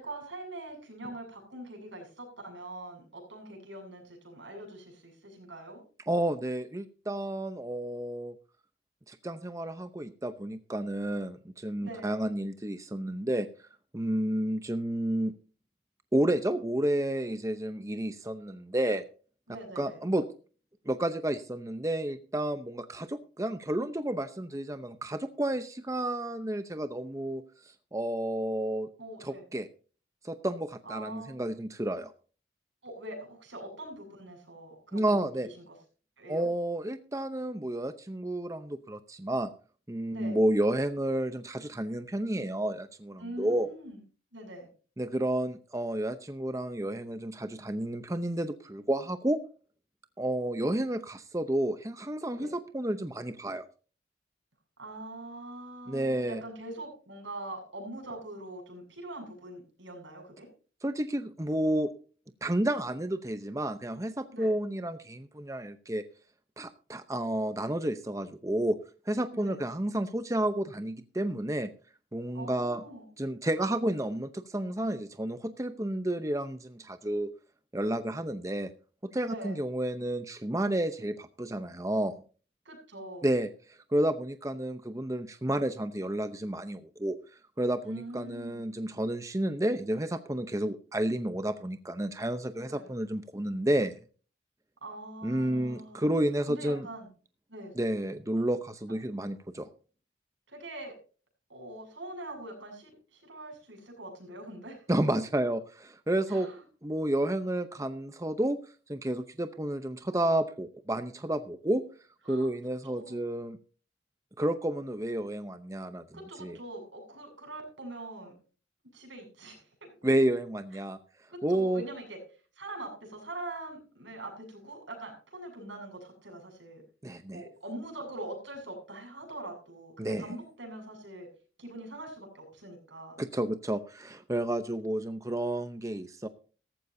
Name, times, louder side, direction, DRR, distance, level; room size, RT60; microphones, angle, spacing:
voice 1, 0.0-5.8 11.8-12.2 19.5-20.0 29.0-29.4 30.8-31.4 32.8-35.0 35.6-35.7 36.2-36.5 40.1-40.4 43.2-44.0 44.3-44.7 52.3-52.5 54.8-60.5 64.3-64.5 69.3-69.6 72.3-73.1 79.3-79.6 82.7-83.3 87.8-88.6 92.6-92.9 94.8-96.1 96.5-97.1 97.5-97.7 100.5-100.9 101.5-104.8 106.3-106.6 112.3-112.5 112.8-113.2 116.1-118.3 118.9-120.0 121.3-122.2 122.6-126.8 127.3-131.3 131.6-133.2, right 1 dB, 85° right, 3 dB, 7.3 m, -43 dB
voice 2, 6.1-8.3 9.1-13.5 13.9-15.3 16.1-19.0 19.8-20.2 20.9-28.9 29.2-29.7 30.2-32.1 34.9-35.5 36.3-39.5 39.9-43.7 45.0-49.4 50.2-53.6 55.9-56.4 60.8-61.9 62.4-66.0 66.6-68.8 69.1-71.7 72.1-72.8 73.2-77.3 77.7-78.7 79.1-82.2 83.2-87.1 87.6-94.0 95.2-96.9 97.8-99.7 104.9-106.5 106.8-108.6 108.9-111.8 112.2-113.6 114.4-116.6 120.0-121.0 121.4-121.8 127.0-127.4 130.0-130.2 133.2-136.3, right 1 dB, 15° right, 9 dB, 0.7 m, -31 dB
17.0 x 15.0 x 2.7 m, 0.37 s
head